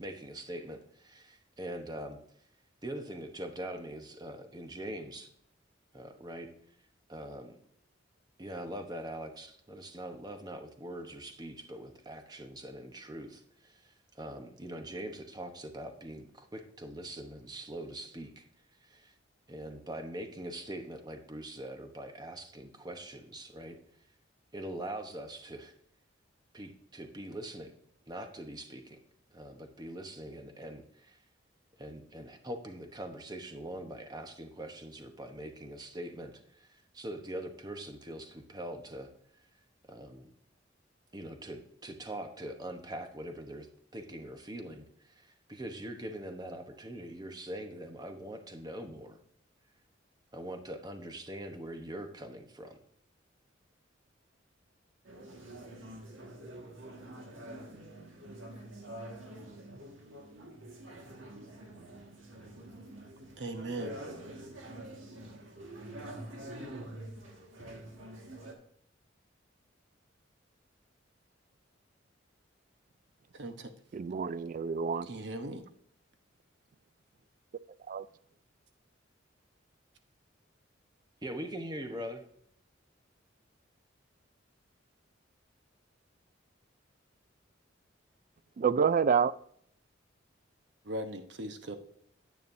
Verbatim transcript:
making a statement. And um, the other thing that jumped out at me is uh, in James, uh, right? Um, yeah, I love that, Alex. Let us not love not with words or speech, but with actions and in truth. Um, you know, in James it talks about being quick to listen and slow to speak. And by making a statement like Bruce said, or by asking questions, right, it allows us to be, to be listening, not to be speaking, uh, but be listening and, and, and, and helping the conversation along by asking questions or by making a statement so that the other person feels compelled to, um, you know, to, to talk, to unpack whatever they're thinking or feeling, because you're giving them that opportunity. You're saying to them, I want to know more. I want to understand where you're coming from. Amen. Good morning, everyone. Can you hear me? Yeah, we can hear you, brother. No, go ahead, Al. Rodney, please go.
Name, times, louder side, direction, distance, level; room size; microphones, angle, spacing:
voice 1, 0.0-2.2 2.8-5.3 5.9-6.5 7.1-7.6 8.4-18.4 18.8-19.1 19.5-23.8 24.5-25.7 26.5-27.7 28.1-29.0 29.3-31.2 31.8-39.1 39.9-40.3 41.1-43.7 43.9-49.2 50.3-52.8 81.2-82.2, right 1 dB, 20° right, 0.9 m, -43 dB
sound 1, 55.0-68.5, right 1 dB, 85° right, 1.8 m, -46 dB
voice 2, 63.4-64.0 73.3-73.7 75.0-75.7 90.8-91.8, right 1 dB, 65° right, 1.0 m, -39 dB
voice 3, 73.9-75.1 77.9-78.1 88.6-89.3, right 6 dB, 45° right, 0.3 m, -28 dB
9.6 x 9.1 x 2.6 m
head